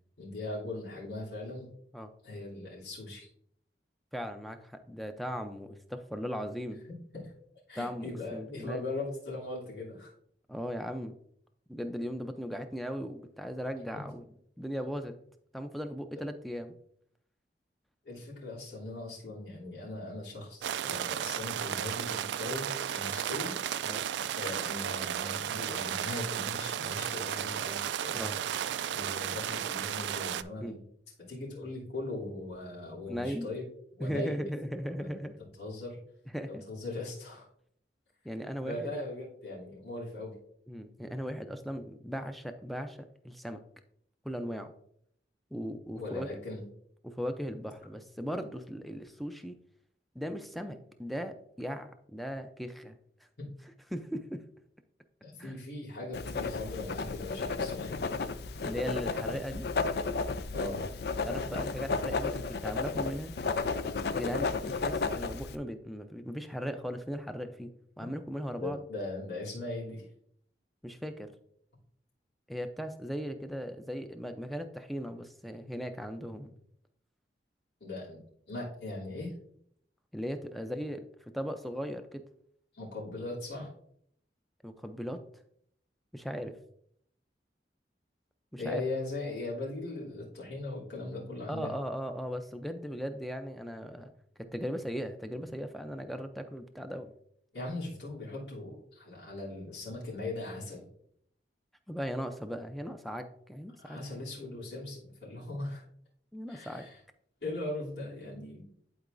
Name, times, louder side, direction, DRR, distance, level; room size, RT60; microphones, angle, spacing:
voice 1, 0.2-1.7 2.2-3.3 6.9-7.0 7.2-7.3 7.7-10.1 16.1-16.3 18.0-23.5 24.3-28.3 28.9-30.8 31.3-33.7 34.0-34.4 34.9-36.0 36.5-37.5 38.6-40.3 45.9-46.6 53.4-53.5 55.2-58.0 60.5-60.8 68.6-70.0 77.8-79.3 82.7-83.7 88.6-91.7 97.5-100.8 103.8-105.8 106.5-107.0 107.4-108.6, left 2 dB, 80° left, -6 dB, 3.0 m, -39 dB
voice 2, 4.1-6.8 7.8-8.8 10.5-11.2 11.7-14.2 14.6-15.1 15.5-16.7 23.2-23.4 23.9-24.1 28.1-28.3 30.6-30.7 33.1-33.5 34.0-35.4 36.3-36.5 38.2-38.9 40.7-43.0 43.2-43.6 44.2-44.7 45.5-46.3 47.0-49.6 50.1-53.0 53.9-54.4 55.4-55.5 58.6-59.7 61.2-63.3 64.2-67.7 68.0-68.8 70.8-71.3 72.5-76.5 80.1-81.0 81.3-82.2 84.6-85.2 86.1-86.5 88.5-88.8 91.5-94.1 94.5-97.1 101.9-104.0 106.3-106.9, equal, ahead, 7 dB, 0.5 m, -38 dB
sound 1, 20.6-30.4, right 9 dB, 85° right, 0.3 m, -34 dB
Writing, 56.1-65.5, left 4 dB, 65° left, 0.5 m, -33 dB
11.0 x 4.6 x 2.6 m, 0.68 s
head